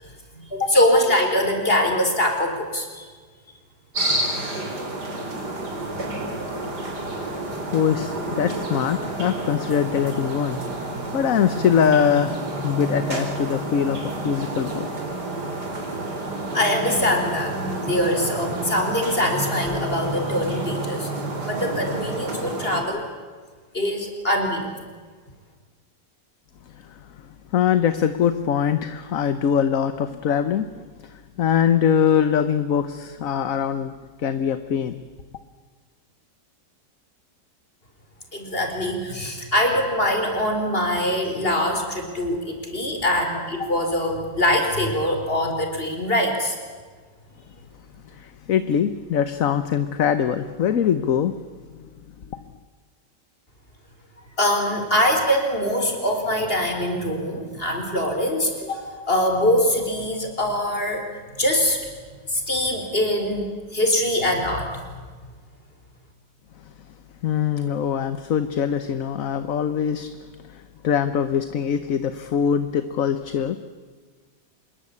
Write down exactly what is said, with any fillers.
So much lighter than carrying a stack of books. Oh, is that smart? I've considered getting one, but I'm still a bit attached to the feel of a physical book. I understand that there's uh, something satisfying about the turning pages, but the convenience for travel is unbeatable. Uh, that's a good point. I do a lot of traveling, and uh, lugging books uh, around can be a pain. Exactly. I took mine on my last trip to Italy, and it was a lifesaver on the train rides. Italy, that sounds incredible. Where did you go? Um, I spent most of my time in Rome and Florence. Uh, both cities are just steeped in history and art. Hmm, oh, I'm so jealous, you know. I've always dreamt of visiting Italy, the food, the culture.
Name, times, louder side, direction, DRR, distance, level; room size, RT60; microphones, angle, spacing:
voice 1, 0.3-3.0 16.5-21.1 21.4-23.1 23.7-24.7 38.3-46.5 54.4-61.0 61.4-61.8 62.3-64.8, left 1 dB, 35° left, 4 dB, 4.7 m, -23 dB
sound 1, 3.9-22.8, right 1 dB, 70° right, 4.8 m, -29 dB
voice 2, 7.7-10.9 11.1-12.4 12.6-14.9 26.8-27.2 27.5-33.9 34.2-35.0 48.1-51.4 52.3-52.4 67.2-70.1 70.4-73.6, left 8 dB, 55° left, 11 dB, 1.3 m, -23 dB
26.0 x 22.0 x 8.6 m, 1.5 s
omnidirectional pair, 1.8 m